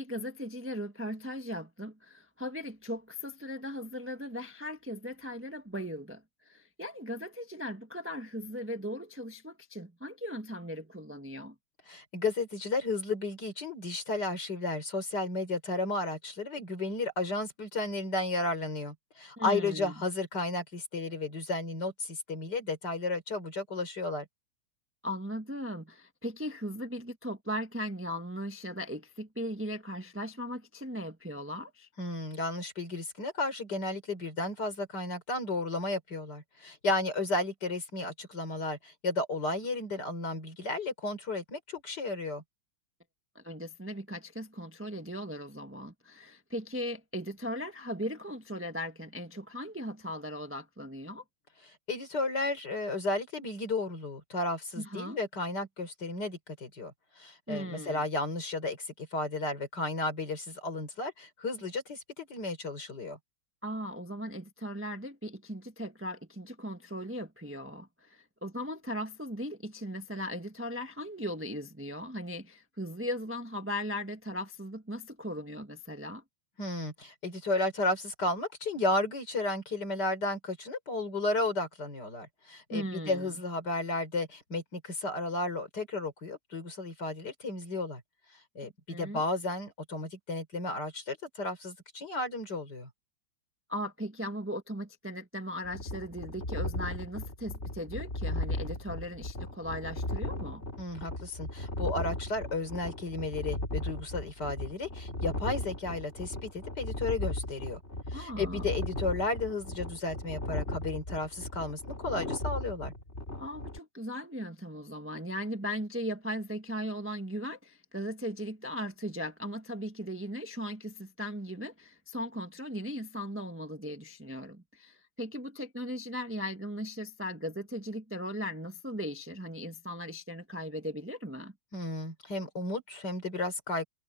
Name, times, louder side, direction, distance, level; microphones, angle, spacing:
voice 1, 0.0-11.5 19.4-19.9 25.0-31.9 43.3-51.2 54.8-55.2 57.5-58.0 63.6-76.2 82.7-83.4 88.9-89.2 93.7-100.6 108.1-108.7 113.4-131.5, equal, 5° right, 1.2 m, -38 dB
voice 2, 11.9-24.3 32.0-42.4 51.9-63.2 76.6-88.0 88.6-92.9 100.8-107.8 108.1-112.9 131.7-133.8, left 2 dB, 50° left, 5.2 m, -33 dB
sound 1, 95.6-113.8, left 1 dB, 30° left, 5.1 m, -37 dB
omnidirectional pair, 2.3 m